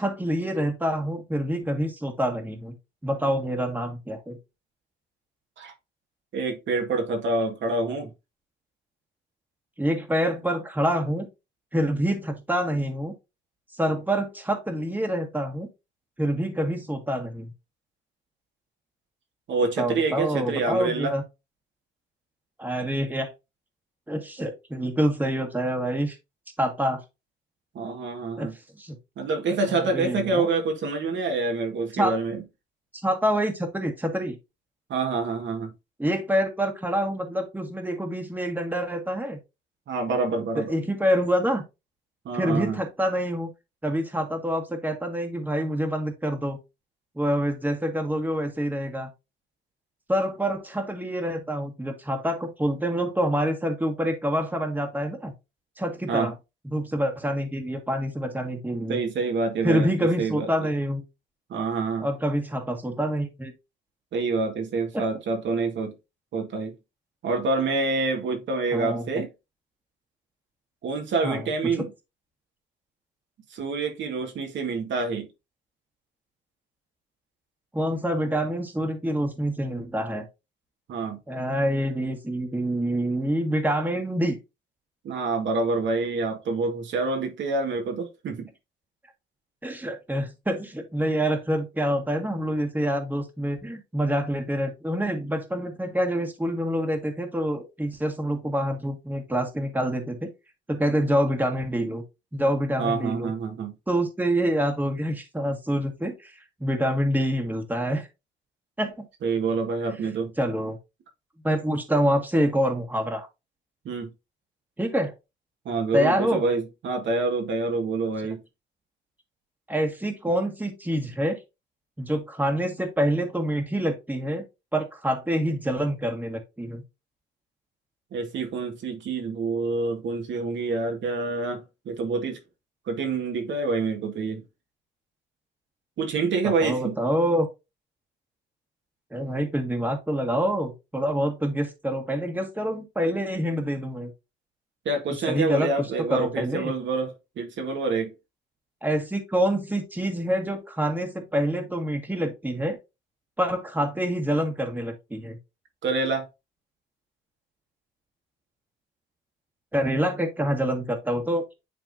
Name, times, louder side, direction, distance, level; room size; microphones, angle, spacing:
voice 1, 0.0-2.7 3.0-4.4 9.8-11.3 11.7-13.1 13.7-15.7 16.2-17.5 19.8-21.2 22.6-23.3 24.1-26.2 26.6-27.0 28.4-28.5 28.8-29.0 29.7-30.5 31.9-32.1 32.9-34.4 36.0-39.4 40.6-41.6 42.3-43.5 43.8-46.6 47.2-49.1 50.1-55.3 55.8-56.3 56.7-59.0 59.6-61.0 62.0-63.5 64.9-65.1 68.7-69.0 71.2-71.4 71.8-71.9 77.7-80.3 81.3-84.4 89.6-100.3 100.7-102.0 102.3-103.3 103.9-108.1 108.8-108.9 110.4-110.8 111.4-113.3 114.8-115.1 115.9-116.4 119.7-121.4 122.0-124.4 124.7-126.8 136.6-137.5 139.1-144.1 145.3-146.7 148.8-152.8 153.4-155.4 159.7-161.4, equal, 10° right, 1.8 m, -26 dB
voice 2, 6.3-8.1 19.5-21.1 27.8-28.5 29.2-32.4 34.9-35.7 39.9-40.7 42.3-42.8 56.1-56.3 58.9-59.9 60.2-60.5 61.5-62.1 64.1-65.9 66.3-66.7 67.2-69.3 70.8-71.9 73.5-75.3 80.9-81.2 85.0-88.5 102.8-103.7 109.2-110.3 113.9-114.1 115.7-118.4 128.1-132.4 132.9-134.4 136.0-137.0 144.9-148.1 155.8-156.3, right 3 dB, 70° right, 1.6 m, -27 dB
10.0 x 3.5 x 2.7 m
cardioid pair, 90°, 20 cm